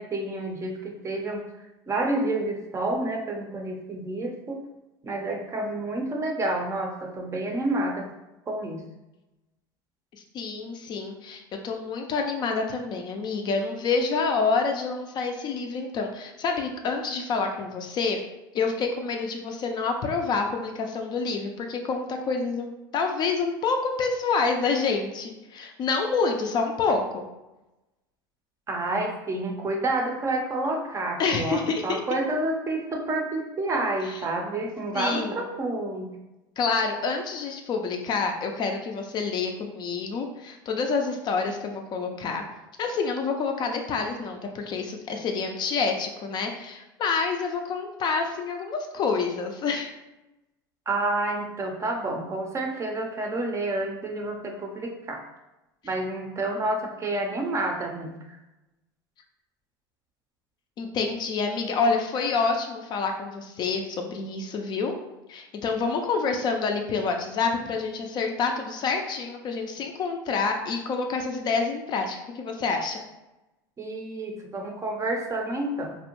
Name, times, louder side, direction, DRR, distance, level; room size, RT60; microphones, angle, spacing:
voice 1, 0.0-1.5 1.9-4.6 5.0-8.1 8.5-8.8 28.7-36.1 50.9-55.2 55.8-58.4 73.8-76.0, right 2 dB, 25° right, 2 dB, 0.5 m, -29 dB
voice 2, 10.1-18.2 18.5-27.2 31.2-32.0 34.1-34.2 34.9-35.4 36.6-42.4 42.8-49.9 60.8-65.0 65.3-73.0, left 4 dB, 40° left, 4 dB, 0.4 m, -28 dB
2.6 x 2.1 x 2.9 m, 0.98 s
hypercardioid pair, 95°, 11 cm